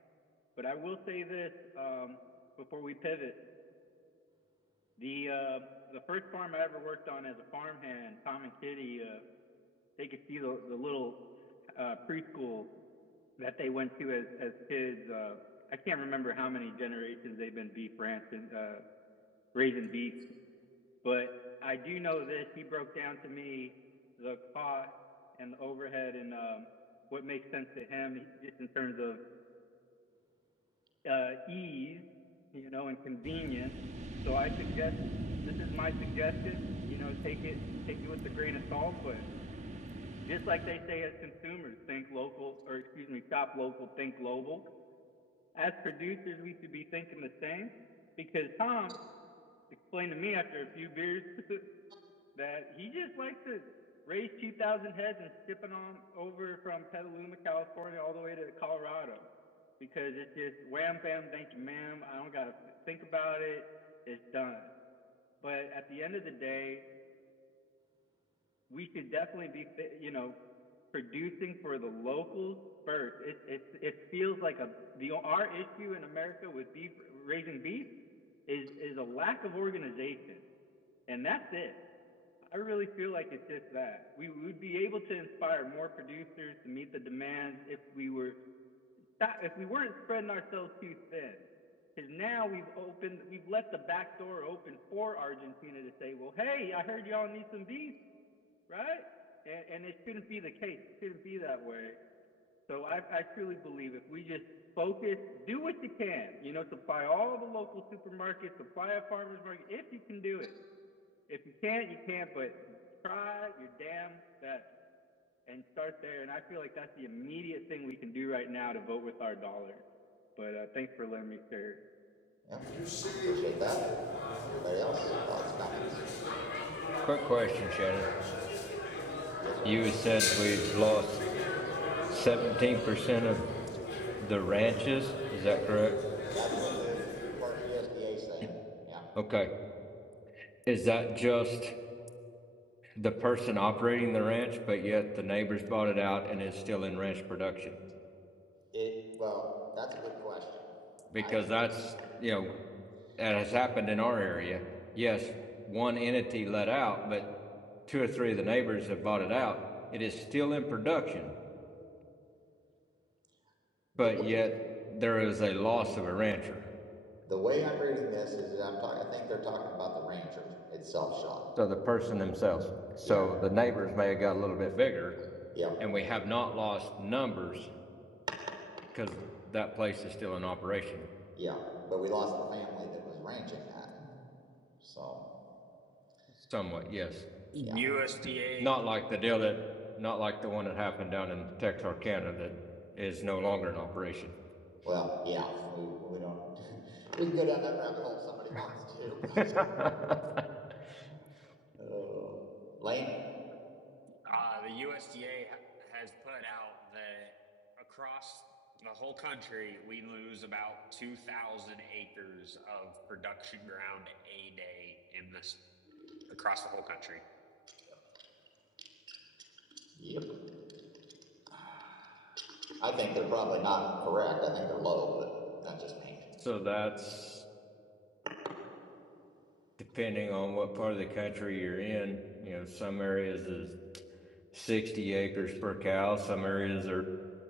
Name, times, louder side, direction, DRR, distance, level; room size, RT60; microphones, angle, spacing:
voice 1, 0.6-2.2 2.7-3.3 5.0-9.2 10.0-11.1 11.8-12.6 13.4-15.4 15.7-18.8 19.5-20.1 21.0-21.3 21.6-23.7 24.2-24.9 25.4-26.7 27.1-29.2 31.0-32.0 32.5-33.7 34.2-34.9 35.5-37.6 37.9-39.2 40.2-44.6 45.5-47.7 48.2-48.9 49.9-51.2 51.5-51.6 52.4-53.7 54.1-59.3 59.9-62.5 62.9-63.6 64.1-64.7 65.4-66.8 68.7-70.4 70.9-72.6 72.9-77.8 78.5-80.4 81.1-81.8 82.5-88.3 89.2-91.4 92.0-97.9 98.7-99.0 99.5-102.0 102.7-104.4 104.8-110.5 111.3-112.8 113.0-114.6 115.5-119.8 120.4-121.8, left 3 dB, 35° left, 12 dB, 0.8 m, -39 dB
sound 1, 33.2-40.7, right 1 dB, 40° right, 1.3 m, -40 dB
sound 2, 122.6-137.8, left 2 dB, 65° left, 3.7 m, -37 dB
voice 2, 123.0-123.8 124.5-126.0 129.4-129.7 136.3-138.5 138.9-139.0 148.7-149.4 149.8-150.5 151.2-151.3 164.0-164.4 167.3-171.5 173.0-173.3 175.5-175.7 181.3-181.6 181.9-184.2 184.8-185.2 187.6-187.8 194.9-199.4 201.1-201.2 201.8-202.4 202.8-203.1 216.0-216.3 217.9-218.0 220.0-220.2 221.5-222.4 222.8-225.3 225.6-226.1, equal, 25° right, 6 dB, 3.5 m, -36 dB
voice 3, 127.0-128.1 129.6-131.2 132.1-133.6 134.2-135.9 139.1-139.5 140.4-141.7 142.8-147.8 151.1-152.6 153.2-154.6 155.0-157.3 157.9-159.6 159.9-161.3 164.0-164.5 164.9-166.6 171.6-172.7 173.0-175.1 175.8-177.7 178.9-179.2 179.5-181.0 186.5-187.2 188.6-189.6 190.0-192.5 192.9-194.3 198.5-198.7 199.4-200.4 200.9-201.1 226.4-227.4 229.9-233.7 234.5-237.0, equal, ahead, 5 dB, 1.4 m, -32 dB
voice 4, 187.5-188.7 204.1-207.3 207.9-208.4 208.8-215.6 216.4-217.2, right 4 dB, 75° right, 10 dB, 1.0 m, -40 dB
25.5 x 23.5 x 9.5 m, 2.8 s
head